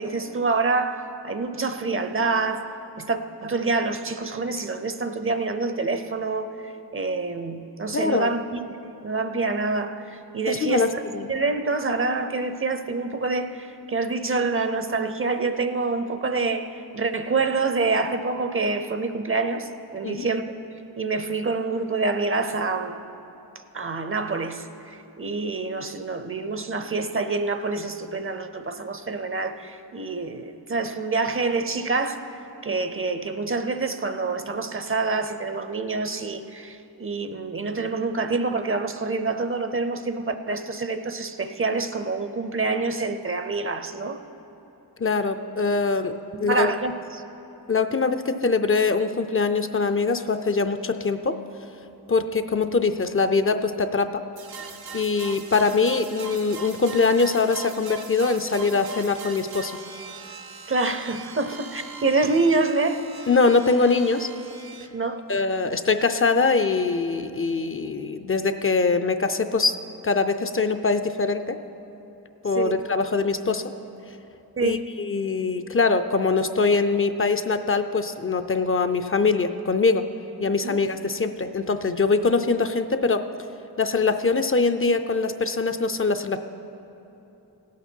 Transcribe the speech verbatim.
dices tú, ahora hay mucha frialdad, están todo el día los chicos jóvenes, y los ves, están todo el día mirando el teléfono, eh, no sé, no dan, pie, no dan pie a nada. Y decías, estos eventos, ahora que decías, tengo un poco de, que has dicho la nostalgia, yo tengo un poco de recuerdos de hace poco, que fue mi cumpleaños, en diciembre, y me fui con un grupo de amigas a, a Nápoles. Y nos, nos vivimos una fiesta allí en Nápoles estupenda, nos lo pasamos fenomenal. Y, ¿sabes? Un viaje de chicas que, que, que muchas veces cuando estamos casadas y tenemos niños y, y, y no tenemos nunca tiempo porque vamos corriendo a todo, no tenemos tiempo para estos eventos especiales como un cumpleaños entre amigas, ¿no? Claro. Uh, la, la última vez que celebré un cumpleaños con amigas fue hace ya mucho tiempo, porque como tú dices, la vida pues te atrapa. Y para mí un cumpleaños ahora se ha convertido en salir a cenar con mi esposo. Claro. ¿Tienes niños, eh? No, no tengo niños. No. Uh, estoy casada y, y desde que me casé pues cada vez estoy en un país diferente por sí. el trabajo de mi esposo. Sí. Y, y claro, como no estoy en mi país natal, pues no tengo a mi familia conmigo y a mis amigas de siempre. Entonces yo voy conociendo gente, pero las relaciones hoy en día con las personas no son las relaciones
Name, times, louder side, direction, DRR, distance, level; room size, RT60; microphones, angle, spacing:
voice 1, 0.0-2.7 3.0-8.6 9.0-11.0 11.3-20.4 21.0-23.0 23.7-44.2 46.3-47.2 60.7-63.0 64.9-65.2 72.6-72.8 74.6-74.9 80.6-80.8, right 3 dB, 35° right, 9 dB, 0.6 m, -26 dB
voice 2, 7.9-8.3 10.5-11.3 20.0-20.3 45.0-46.7 47.7-51.4 52.1-54.2 54.9-59.7 63.3-64.3 65.3-69.8 70.0-71.6 72.4-73.6 74.6-80.1 80.4-83.3 83.8-86.4, left 4 dB, 35° left, 9 dB, 0.5 m, -23 dB
sound 1, 54.4-64.9, right 5 dB, 70° right, 0.9 m, -40 dB
17.5 x 8.3 x 4.5 m, 3.0 s
cardioid pair, 70°, 38 cm